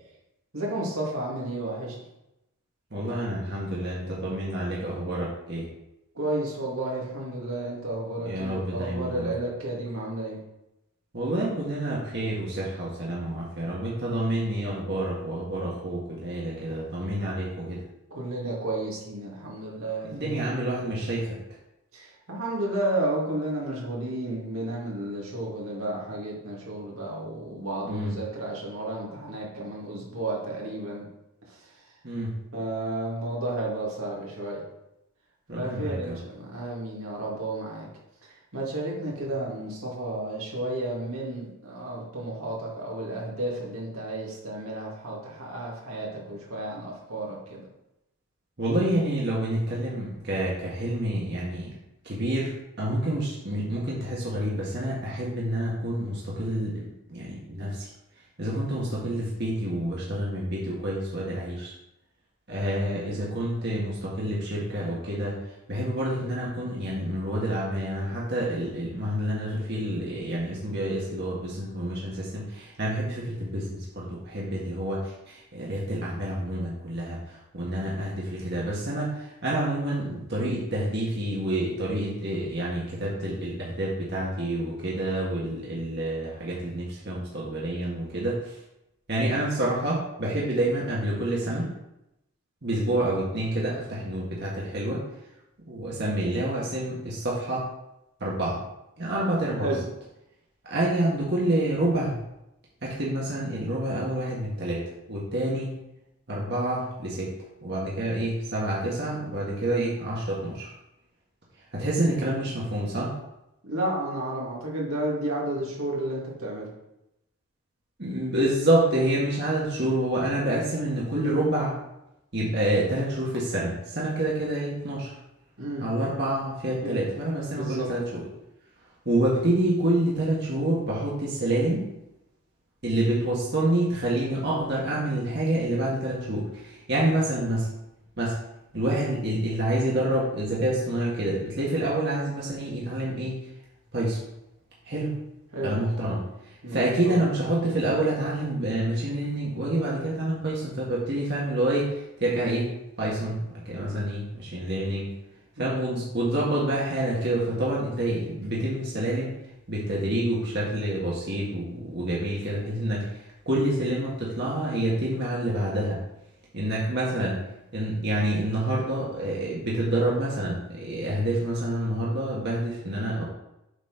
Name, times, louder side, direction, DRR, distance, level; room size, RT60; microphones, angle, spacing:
voice 1, 0.5-1.9 6.1-10.4 18.1-20.7 21.9-31.0 31.5-31.6 32.5-34.6 35.6-37.9 38.5-47.6 99.6-99.8 113.6-116.7 125.6-125.9 126.8-127.0 127.5-127.9 145.5-145.7 146.6-147.2 155.6-155.7, right 1 dB, 85° right, -4 dB, 2.6 m, -32 dB
voice 2, 2.9-5.7 8.2-9.3 11.1-17.8 20.1-21.3 27.8-28.1 32.0-32.3 35.5-36.2 48.6-51.7 52.0-52.5 52.8-56.8 57.1-57.9 58.4-61.7 62.5-65.3 65.7-77.2 77.5-88.4 89.1-91.6 92.6-95.0 95.7-97.7 98.2-98.6 99.0-99.8 100.7-102.2 102.8-104.8 105.1-105.7 106.3-107.3 107.6-110.7 111.7-113.1 118.0-121.7 122.3-125.1 125.8-128.2 129.0-131.9 132.8-137.7 138.2-138.4 138.7-143.4 143.9-144.2 144.9-145.1 145.6-146.2 146.7-151.9 152.2-152.7 153.0-153.4 153.6-155.1 155.6-159.3 159.7-163.0 163.4-166.0 166.5-167.4 167.7-173.2, right 1 dB, 50° right, -5 dB, 1.6 m, -28 dB
8.1 x 4.2 x 5.6 m, 0.87 s
head